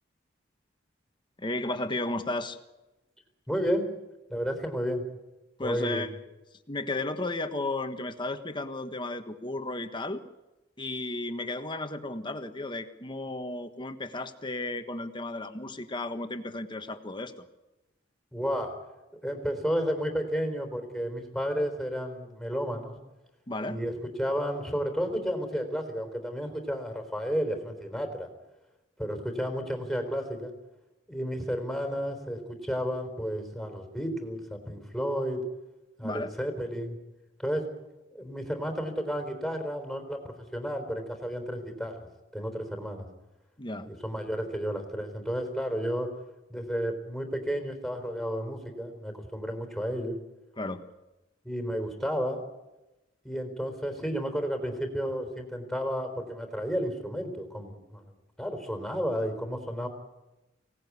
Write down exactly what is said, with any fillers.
Eh, ¿qué pasa, tío? ¿Cómo estás? Muy bien, la verdad es que muy bien. Pues eh, Hoy, me quedé el otro día con que me estabas explicando un tema de tu curro y tal, y me quedé con ganas de preguntarte, tío, de cómo, cómo empezaste con el tema de la música, cómo te empezó a interesar todo esto. guau, empezó desde muy pequeño porque mis padres eran melómanos y ¿Vale? escuchaban, sobre todo escuchaban música clásica, aunque también escuchaban a Rafael y a Frank Sinatra, pero escuchaban mucha música clásica. Y mis hermanas escuchaban pues a los Beatles, a Pink Floyd, a Led Vale. Zeppelin. Entonces, mis hermanas también tocaban guitarra, no en plan profesional, pero en casa habían tres guitarras. Tengo tres hermanas y Ya. son mayores que yo las tres. Entonces, claro, yo desde muy pequeño estaba rodeado de música, me acostumbré mucho a ello Claro. y me gustaba. Y entonces, sí, yo me acuerdo que al principio se intentaba, porque me atraía el instrumento, como, bueno, claro, sonaba y cómo sonaba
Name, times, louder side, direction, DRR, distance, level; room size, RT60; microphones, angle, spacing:
voice 1, 1.4-2.6 5.6-6.1 6.7-10.2 10.8-17.4 23.5-23.8 36.0-36.3 43.6-43.9 50.6-50.8, left 2 dB, 25° left, 8 dB, 1.4 m, -34 dB
voice 2, 3.5-3.9 4.3-5.1 5.6-6.1 18.3-18.8 19.1-22.9 23.6-28.3 29.0-30.5 31.1-35.4 36.0-37.0 37.4-37.7 38.1-42.1 42.3-43.1 43.9-46.1 46.5-50.2 51.4-52.5 53.2-59.9, equal, ahead, 7 dB, 3.9 m, -32 dB
25.0 x 18.0 x 9.7 m, 1.0 s
head